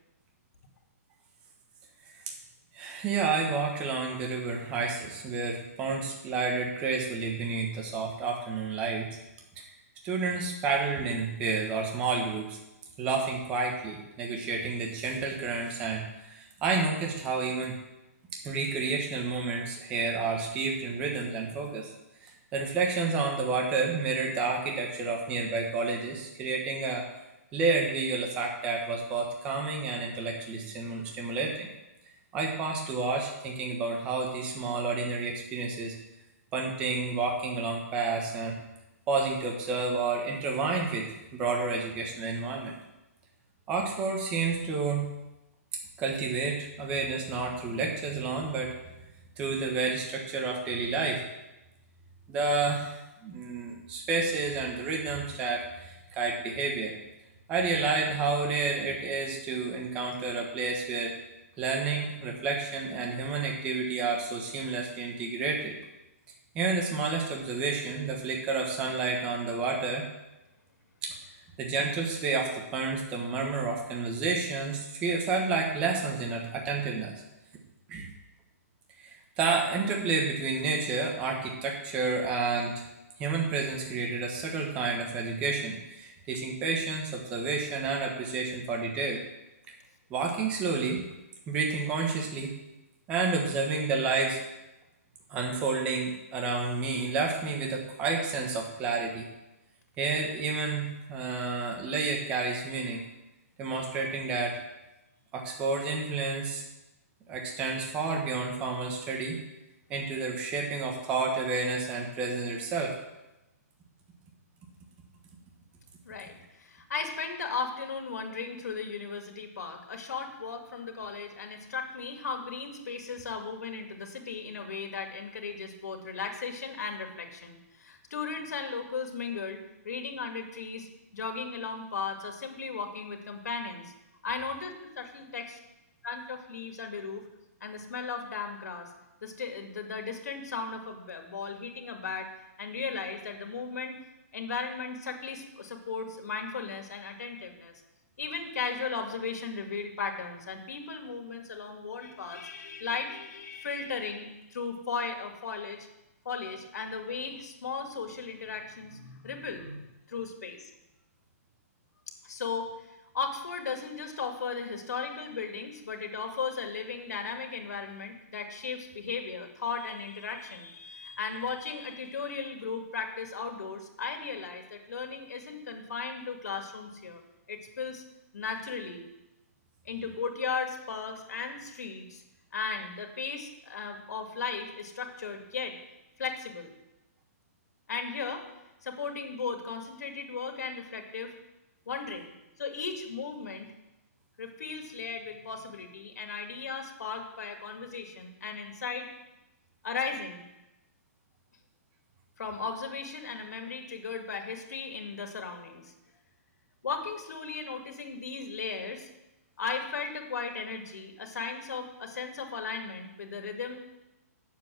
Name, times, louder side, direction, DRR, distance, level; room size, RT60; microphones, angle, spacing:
voice 1, 2.7-9.2 10.0-12.6 13.0-17.7 18.4-21.9 22.2-27.1 27.5-31.7 32.3-36.0 36.5-38.6 39.1-42.8 43.7-45.1 46.0-48.7 49.4-51.2 52.3-56.9 57.5-61.1 61.6-65.8 66.5-70.1 71.0-71.1 71.6-77.1 77.9-78.1 79.0-82.8 83.2-89.2 89.7-89.8 90.1-91.0 91.5-92.5 93.1-94.4 95.3-99.3 100.0-103.0 103.6-104.6 105.3-106.6 107.3-109.4 109.9-112.9, right 4 dB, 15° right, 0 dB, 1.2 m, -30 dB
voice 2, 116.0-133.9 134.2-135.6 136.0-137.3 137.6-138.9 139.2-142.3 142.6-144.0 144.3-147.7 148.2-155.9 156.2-160.7 162.2-177.2 177.5-178.0 178.3-179.1 179.8-182.2 182.5-185.8 186.2-186.7 187.9-188.4 188.8-191.3 191.9-192.3 192.6-193.7 194.4-199.1 199.8-200.4 202.4-205.9 206.8-209.1 209.6-213.8, left 5 dB, 80° left, 4 dB, 2.2 m, -36 dB
8.1 x 7.3 x 7.7 m, 0.96 s
hypercardioid pair, 175°, 9 cm